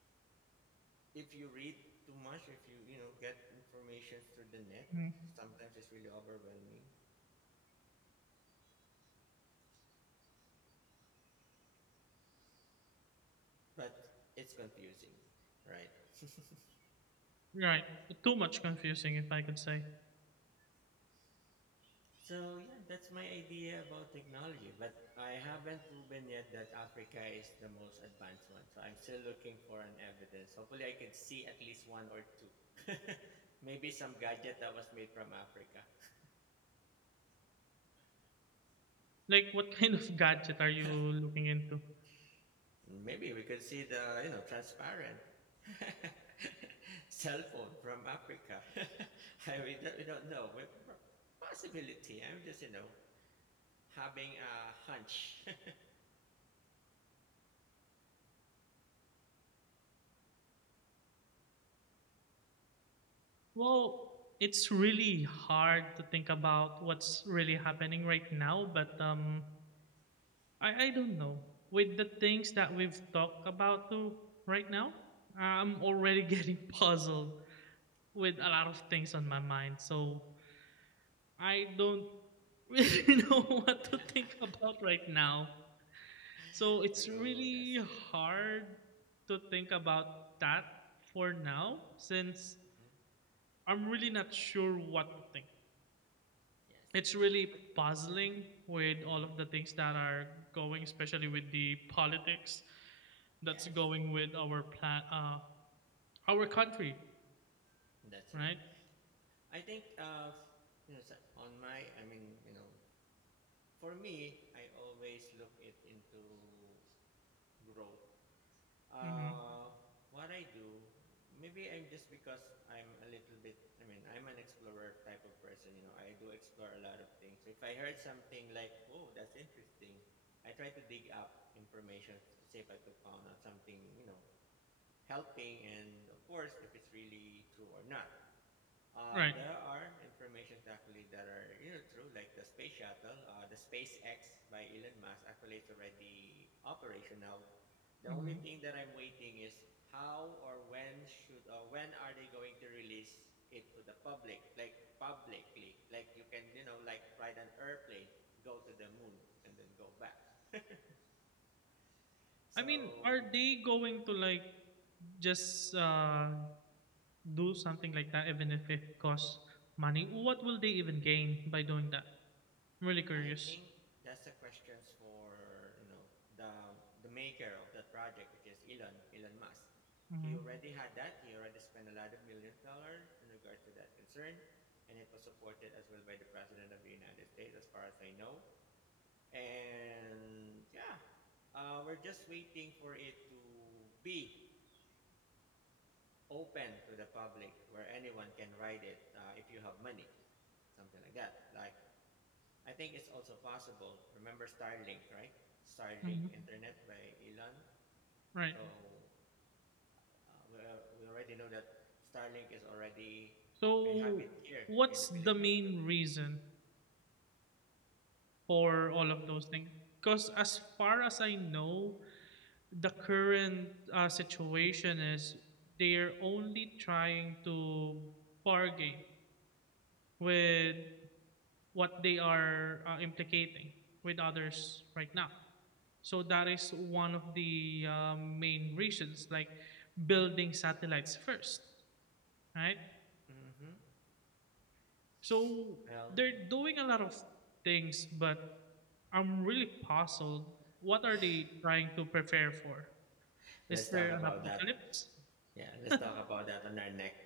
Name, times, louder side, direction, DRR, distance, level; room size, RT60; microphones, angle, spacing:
voice 1, 1.1-1.8 2.1-4.9 5.1-6.9 9.7-9.8 12.4-12.7 13.8-14.1 14.4-15.2 15.6-16.8 21.1-21.3 21.8-32.5 32.8-36.2 38.0-38.1 40.8-41.0 42.0-42.4 42.8-45.2 45.6-51.0 51.4-53.3 53.9-55.7 83.8-84.5 85.9-86.0 86.3-88.1 92.8-92.9 96.7-96.9 99.0-99.3 103.4-103.8 108.0-108.8 109.5-110.5 110.9-112.8 113.8-116.9 117.6-118.0 118.9-119.7 120.1-121.0 121.3-130.0 130.4-131.3 131.5-132.8 133.0-134.2 135.1-138.1 138.9-147.4 148.0-154.7 155.0-158.1 158.4-160.1 160.4-160.8 162.5-163.3 173.1-173.7 174.0-179.7 180.2-184.4 184.9-188.4 189.3-191.1 191.5-194.3 194.7-194.8 196.3-200.1 200.7-201.7 202.6-205.3 205.6-207.6 208.5-209.1 210.3-211.6 212.1-213.3 213.8-214.1 214.4-215.7 219.0-219.4 243.3-243.8 245.2-245.5 245.9-246.2 250.6-250.7 251.1-251.4 253.4-254.6 255.6-257.1, right 3 dB, 45° right, 5 dB, 1.1 m, -51 dB
voice 2, 17.5-17.8 18.2-19.9 39.3-41.8 63.6-63.9 64.4-69.5 70.6-71.4 71.7-74.1 74.5-74.9 75.3-77.7 78.1-80.2 81.4-82.1 82.7-83.8 84.2-85.5 85.9-88.8 89.3-90.1 90.4-90.6 91.1-92.5 93.7-95.4 96.9-103.0 103.4-105.4 106.2-107.0 108.3-108.6 119.0-119.4 139.1-139.3 148.1-148.4 162.6-164.4 165.0-166.5 167.2-169.4 169.8-172.0 172.8-173.6 180.1-180.4 206.0-206.3 208.3-208.5 213.6-214.2 214.7-216.4 218.5-219.7 220.0-222.4 222.7-225.4 225.8-228.1 228.4-229.0 230.2-230.9 231.7-233.7 234.0-235.3 236.0-241.6 242.5-242.8 245.2-245.8 246.1-247.2 247.6-248.4 249.1-250.5 250.8-252.9 253.7-254.3 254.6-255.0, right 5 dB, 80° right, 15 dB, 0.9 m, -35 dB
24.0 x 22.0 x 6.8 m, 1.1 s
head